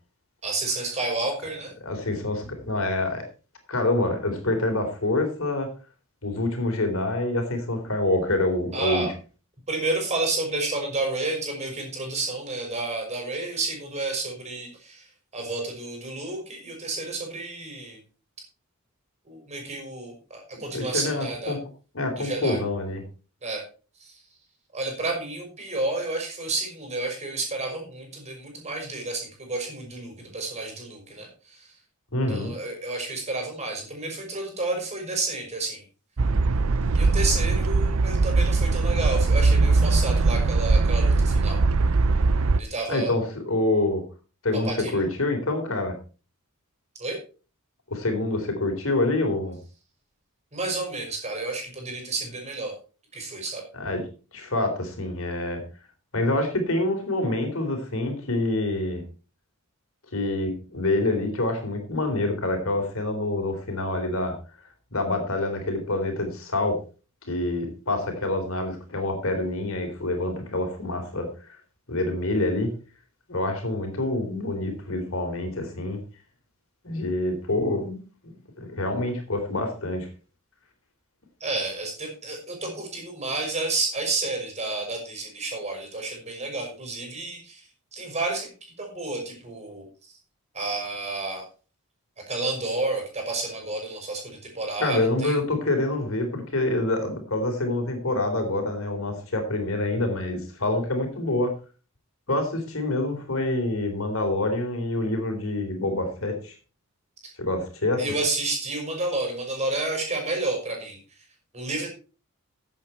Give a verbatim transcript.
Ascensão Skywalker, né? Ascensão. Não, é. Caramba, é o Despertar da Força, Os Últimos Jedi e Ascensão Skywalker é o, é o último. Ah, o primeiro fala sobre a história da Rey, entra meio que a introdução, né, da, da Rey. O segundo é sobre a volta do, do Luke. E o terceiro é sobre o, meio que o, a a O terceiro continuação, é a, né, da, con- é a do Jedi. conclusão ali. É. Olha, pra mim o pior eu acho que foi o segundo. Eu acho que eu esperava muito, de, muito mais dele, assim, porque eu gosto muito do Luke, do personagem do Luke, né? Então Uhum. eu, eu acho que eu esperava mais. O primeiro foi introdutório e foi decente, assim. E o terceiro, ele também não foi tão legal. Eu achei meio forçado lá aquela, aquela luta final. Ele Ah, então tava. o segundo você Palpatine. curtiu, então, cara? Oi? O segundo você curtiu ali? O... Mais ou menos, cara. Eu acho que poderia ter sido bem melhor do que foi, sabe? Ah, de fato, assim, é... Mas eu acho que tem uns momentos, assim, que... que dele ali que eu acho muito maneiro, cara. Aquela cena no, no final ali da, da batalha naquele planeta de sal, que passa aquelas naves que tem uma perninha e levanta aquela fumaça vermelha ali. Eu acho muito bonito visualmente, assim, de, pô, realmente gosto bastante. É, esse tem- eu tô curtindo mais as, as séries da, da Disney de Star Wars. Eu tô achando bem legal. Inclusive, tem várias que estão boas, tipo a, aquela Andor que tá passando agora, lançou a segunda Cara, temporada. eu, não- eu Tem. tô querendo ver porque da- por causa da segunda temporada agora, né? Eu não assisti a primeira ainda, mas falam que é muito boa. O que eu assisti mesmo foi Mandalorian e o livro de Boba Fett. Chegou a assistir Eu essas? assisti o Mandalorian. O Mandalorian eu acho que é a melhor pra mim. O livro.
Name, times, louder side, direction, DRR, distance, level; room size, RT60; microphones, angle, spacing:
voice 1, 0.4-1.7 8.7-9.1 9.7-15.1 15.3-18.0 19.3-21.6 22.1-22.6 23.4-23.6 24.0-24.2 24.7-31.7 32.3-35.8 36.9-41.6 42.6-43.2 44.6-45.0 47.0-47.2 50.5-52.7 53.1-53.6 81.4-88.5 88.8-90.1 90.5-91.5 92.3-95.4 108.0-111.0 111.5-111.9, right 2 dB, 30° right, 2 dB, 6.0 m, -30 dB
voice 2, 1.8-3.2 3.7-5.7 6.2-9.1 20.7-21.6 21.9-23.0 32.1-32.5 42.9-44.0 44.4-46.0 47.9-49.6 53.7-54.0 54.3-55.6 56.1-59.0 60.1-64.4 64.9-66.8 67.3-71.6 71.9-72.7 73.3-76.0 76.8-80.1 94.8-101.5 102.3-106.5 107.4-108.0, left 2 dB, 65° left, 5 dB, 3.8 m, -26 dB
sound 1, 36.2-42.6, right 3 dB, 70° right, 0.6 m, -21 dB
15.5 x 8.3 x 4.5 m, 0.36 s
head